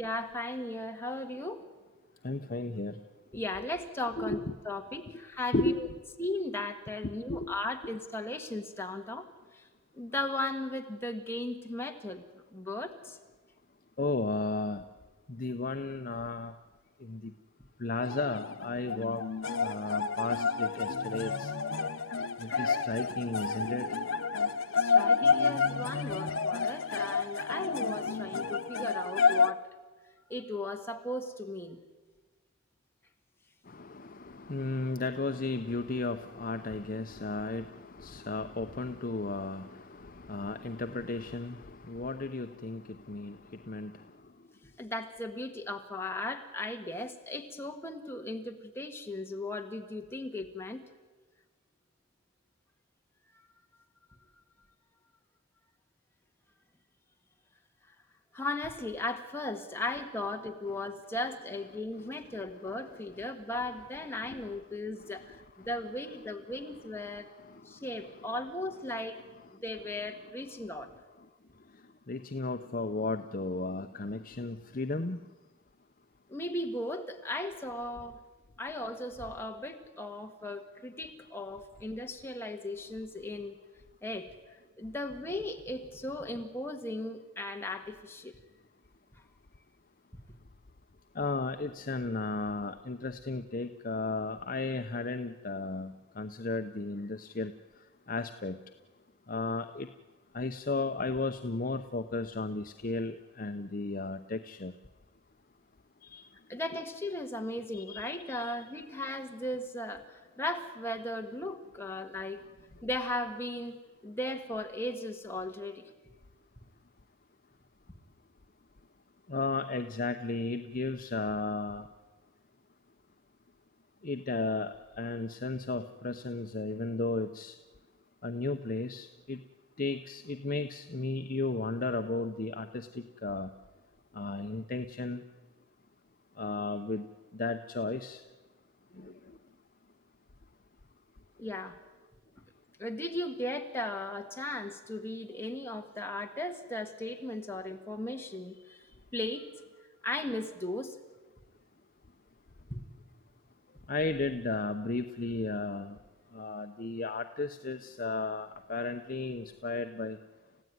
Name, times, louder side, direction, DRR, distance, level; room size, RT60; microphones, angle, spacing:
voice 1, 0.0-1.6 3.3-4.4 4.7-5.9 6.2-9.3 9.5-9.7 10.0-12.2 12.5-13.2 24.8-29.6 30.3-31.8 44.8-50.8 58.3-65.4 65.7-67.3 67.7-69.2 69.6-70.9 76.3-78.2 78.6-83.6 84.0-84.3 84.8-88.3 106.5-112.4 112.8-113.8 114.0-115.9 141.4-141.8 142.8-148.8 149.1-149.5 150.0-151.0 152.7-152.8, left 1 dB, 10° left, 3 dB, 1.7 m, -37 dB
voice 2, 2.2-3.0 4.2-4.4 5.5-6.0 7.3-7.5 14.0-14.8 15.3-16.5 17.0-17.3 17.8-19.2 19.6-21.5 22.4-23.9 33.7-44.0 64.3-64.4 67.5-67.6 72.1-75.2 91.1-97.5 98.1-98.6 99.3-99.9 100.3-104.7 106.0-106.2 107.7-108.6 119.3-121.9 124.0-127.6 128.2-129.4 129.8-133.5 134.1-135.2 136.4-137.1 137.3-138.2 139.0-139.1 153.9-156.0 156.3-160.2, left 3 dB, 45° left, 7 dB, 0.8 m, -34 dB
sound 1, 18.0-29.5, left 5 dB, 90° left, 0.9 m, -29 dB
29.5 x 16.0 x 9.4 m, 1.3 s
head